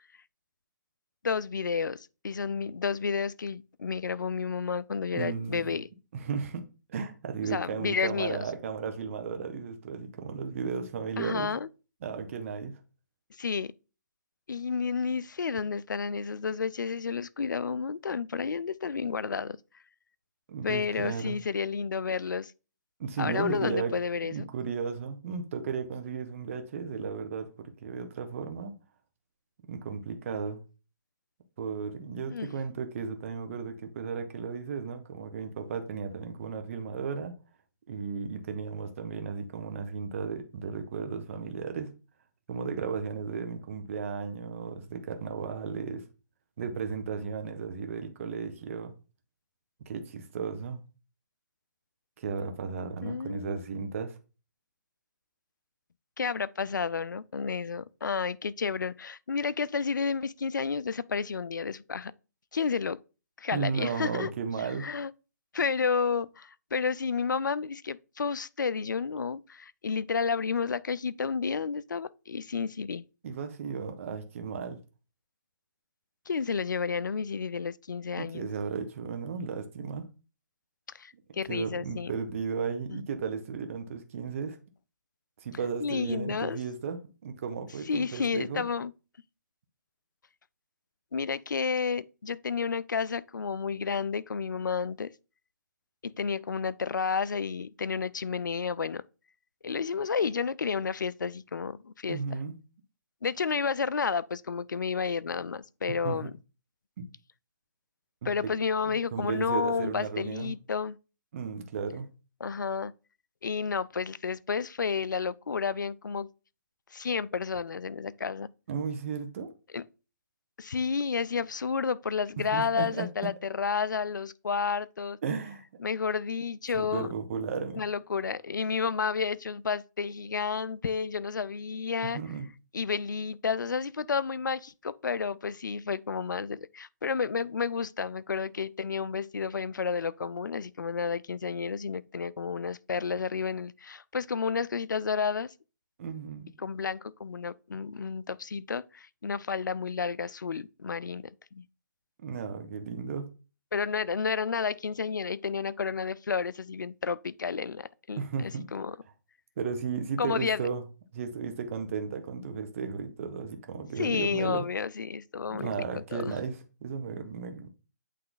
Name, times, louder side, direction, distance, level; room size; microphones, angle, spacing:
voice 1, 1.2-5.9 7.5-8.4 11.2-11.7 13.4-13.7 14.5-19.6 20.6-22.5 23.2-24.4 32.3-32.5 53.0-53.6 56.2-62.1 62.5-63.0 63.4-64.3 64.8-65.1 65.5-73.0 76.3-78.5 81.0-82.1 82.9-83.0 85.8-86.6 87.9-88.9 91.1-95.1 96.0-99.0 99.6-102.2 103.2-106.3 108.2-111.0 112.4-112.9 113.4-116.3 116.9-118.5 119.7-119.8 120.6-125.2 125.8-127.1 127.7-132.2 132.7-145.5 146.6-151.6 153.7-159.0 160.2-160.7 164.0-166.3, left 5 dB, 85° left, 0.4 m, -31 dB
voice 2, 5.1-5.7 6.1-6.6 6.9-11.5 12.0-12.8 20.5-21.4 23.0-23.9 24.3-28.8 29.7-30.6 31.6-37.4 37.9-41.9 42.5-46.0 46.6-48.9 49.8-50.8 52.2-54.2 63.5-64.9 73.2-74.8 78.2-80.1 81.5-84.6 85.4-88.6 102.1-102.6 106.0-106.2 107.0-107.1 108.2-108.5 108.8-110.5 111.3-112.1 118.7-119.5 122.4-123.1 125.2-125.6 126.8-127.8 132.1-132.5 146.0-146.5 152.2-153.3 158.2-158.7 159.6-160.8 161.1-164.6 165.5-167.7, right 6 dB, 45° right, 1.1 m, -34 dB
8.4 x 3.2 x 3.9 m
hypercardioid pair, 150°, 10 cm